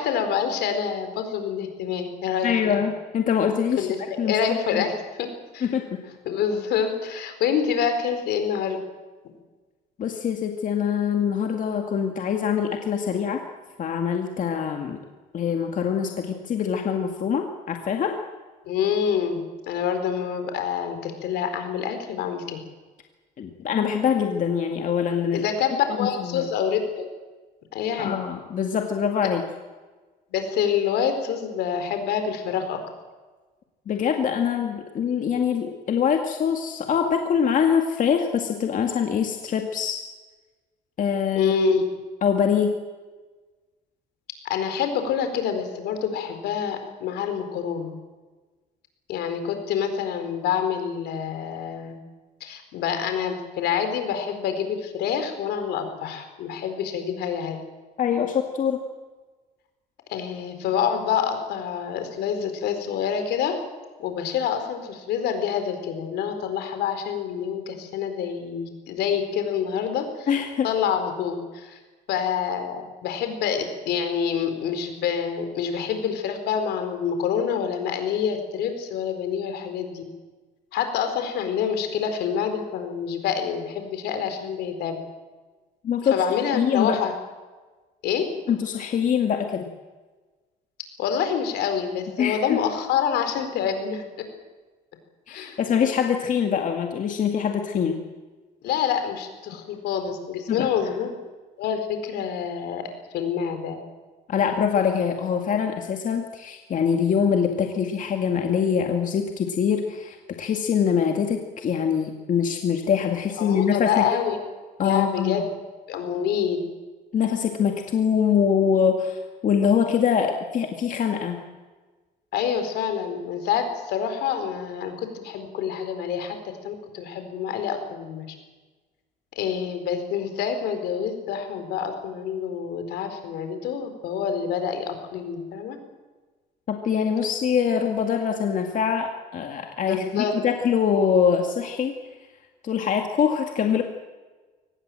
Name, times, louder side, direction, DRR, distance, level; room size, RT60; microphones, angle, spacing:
voice 1, 0.0-2.8 3.8-5.7 6.2-8.8 18.6-22.6 25.3-27.1 27.7-28.2 30.3-32.8 41.4-41.9 44.4-48.0 49.1-52.0 52.4-57.6 60.1-63.6 64.0-70.3 70.6-71.8 72.1-80.0 80.7-85.0 86.0-87.1 88.0-88.3 91.0-94.3 95.3-95.6 98.6-101.3 101.6-102.8 103.1-103.8 113.4-114.4 114.8-115.4 115.9-116.6 122.3-128.2 129.3-135.8 139.8-140.4, left 7 dB, 80° left, 7 dB, 4.5 m, -27 dB
voice 2, 2.4-3.9 4.2-4.8 5.6-6.0 10.0-13.4 13.8-15.0 15.3-18.2 23.4-25.5 26.0-26.5 28.0-29.4 33.9-40.0 41.0-41.5 42.2-42.8 58.0-58.8 70.3-70.7 85.8-86.2 86.5-87.0 88.5-89.7 92.2-92.6 95.3-98.0 100.5-100.7 104.3-114.0 114.8-115.4 117.1-121.4 136.7-141.9 142.6-143.8, left 7 dB, 50° left, 3 dB, 2.2 m, -24 dB
23.5 x 19.5 x 7.8 m, 1.3 s
cardioid pair, 110°, 17 cm